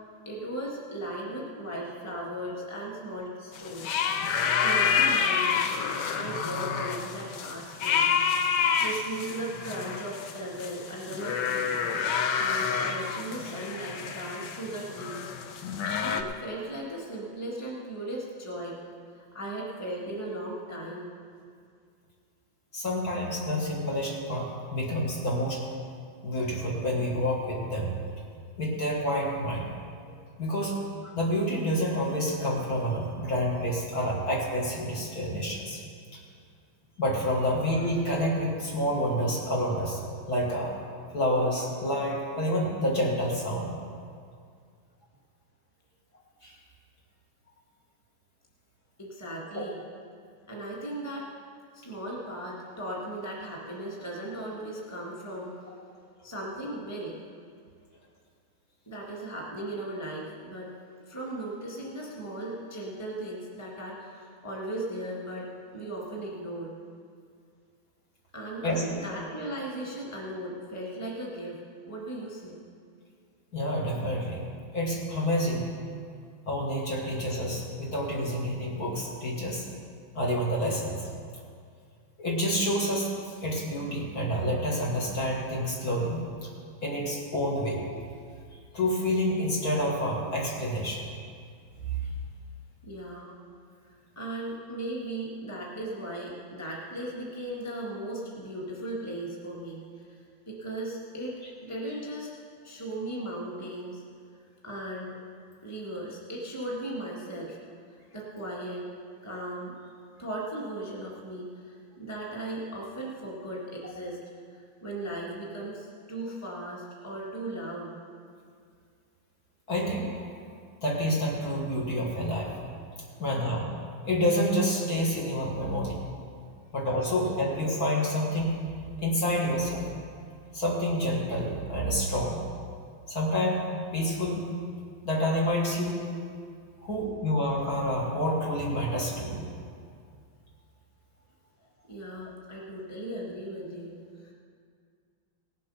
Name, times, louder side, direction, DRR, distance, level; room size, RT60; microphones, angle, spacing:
voice 1, 0.2-4.0 4.2-8.2 8.8-11.7 12.4-15.3 16.0-18.8 19.1-21.2 49.0-49.8 50.5-51.3 51.7-55.6 56.2-57.2 58.9-60.7 61.1-66.7 68.3-71.6 71.9-72.6 92.8-93.3 93.9-100.2 100.5-101.3 101.6-102.3 102.6-104.0 104.6-105.1 105.6-107.6 107.9-108.8 109.2-109.8 110.2-114.2 114.5-117.9 139.6-139.7 141.9-144.3, right 1 dB, 10° left, -4 dB, 1.6 m, -37 dB
sound 1, 3.6-16.2, left 6 dB, 65° left, 1.2 m, -28 dB
voice 2, 22.7-25.6 26.2-27.9 28.6-29.7 30.4-35.8 36.1-36.2 37.0-40.0 40.3-40.7 41.1-43.7 46.4-46.5 49.5-49.6 68.6-68.8 73.5-74.4 74.7-75.6 76.5-79.7 80.1-81.1 82.2-83.1 83.4-86.5 86.8-87.8 88.7-91.0 119.7-120.3 120.8-122.5 123.2-123.7 124.0-126.0 126.7-128.5 129.0-129.9 130.5-132.4 133.1-133.7 133.9-134.5 135.0-136.0 136.8-139.5, equal, 50° left, -3 dB, 2.2 m, -28 dB
17.5 x 7.5 x 5.6 m, 2.2 s
omnidirectional pair, 2.3 m